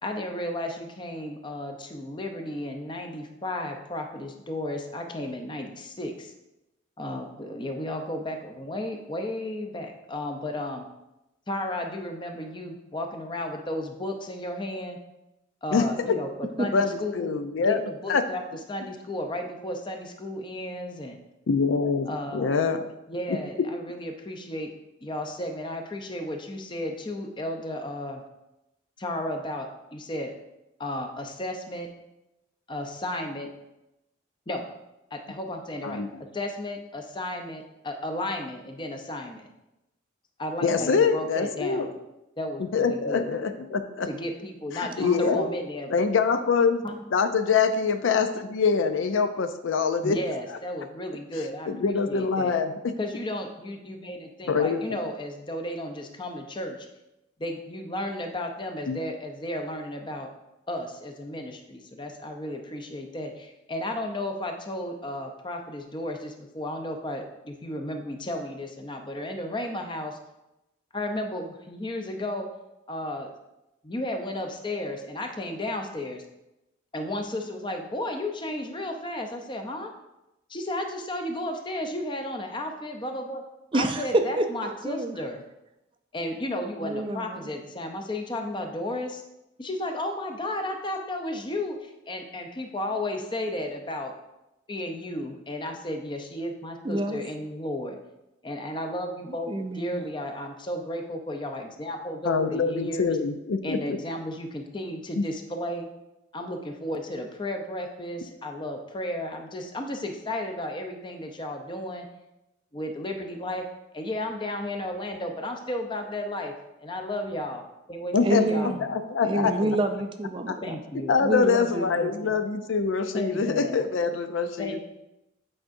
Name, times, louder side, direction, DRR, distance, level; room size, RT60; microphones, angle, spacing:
voice 1, 0.0-6.3 7.0-10.9 11.5-15.0 15.6-21.2 22.1-22.5 23.1-24.7 25.0-28.2 29.0-30.3 30.8-31.9 32.7-33.5 34.5-34.7 35.1-36.0 36.3-39.5 40.4-41.9 42.4-43.3 44.1-45.9 46.8-47.0 50.0-52.6 53.0-56.8 57.4-60.3 60.7-70.2 70.9-72.5 72.9-73.3 73.8-76.2 76.9-79.9 80.5-83.4 83.7-85.4 86.1-89.2 89.6-94.1 94.7-98.0 98.4-103.1 103.6-105.9 106.3-112.1 112.7-113.7 113.9-116.5 116.8-117.6 117.9-118.9 119.3-119.7 120.6-121.1 123.1-123.8 124.6-124.8, left 1 dB, 25° left, 4 dB, 0.6 m, -33 dB
voice 2, 15.7-16.1 16.7-17.8 18.1-18.2 21.5-22.8 23.3-23.4 35.8-36.1 40.6-41.9 42.7-44.1 44.7-45.6 45.9-46.8 47.1-50.2 51.7-52.9 54.5-54.8 58.9-59.0 102.2-104.0 105.2-105.3 118.1-119.5 120.5-120.6 121.1-124.8, left 5 dB, 75° left, 9 dB, 0.4 m, -24 dB
voice 3, 45.0-45.5 83.7-85.2 86.8-87.5 96.8-97.2 99.3-100.0 118.2-118.8 119.2-120.7 121.2-122.3, right 1 dB, 25° right, 7 dB, 0.4 m, -28 dB
8.7 x 4.7 x 2.6 m, 0.94 s
head